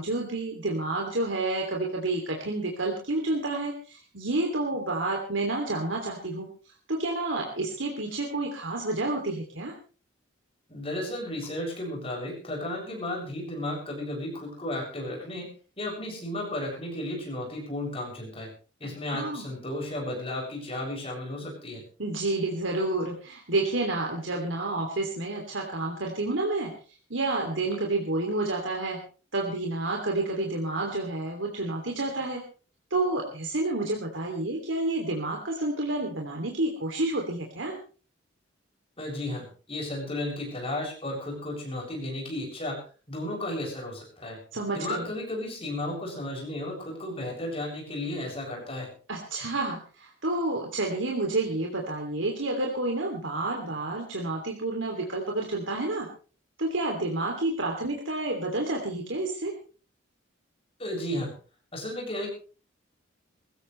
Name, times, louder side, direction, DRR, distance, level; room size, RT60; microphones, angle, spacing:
voice 1, 0.0-6.5 6.9-9.7 19.0-19.5 22.0-26.7 27.1-29.0 29.3-32.4 32.9-37.8 44.5-45.1 49.1-56.1 56.6-59.5, right 2 dB, 75° right, 0 dB, 3.0 m, -29 dB
voice 2, 10.7-15.5 15.8-18.5 18.8-21.8 39.0-42.8 43.1-44.4 44.7-48.9 60.8-61.3 61.7-62.3, left 1 dB, 30° left, -1 dB, 7.6 m, -34 dB
22.5 x 15.5 x 3.4 m, 0.38 s
head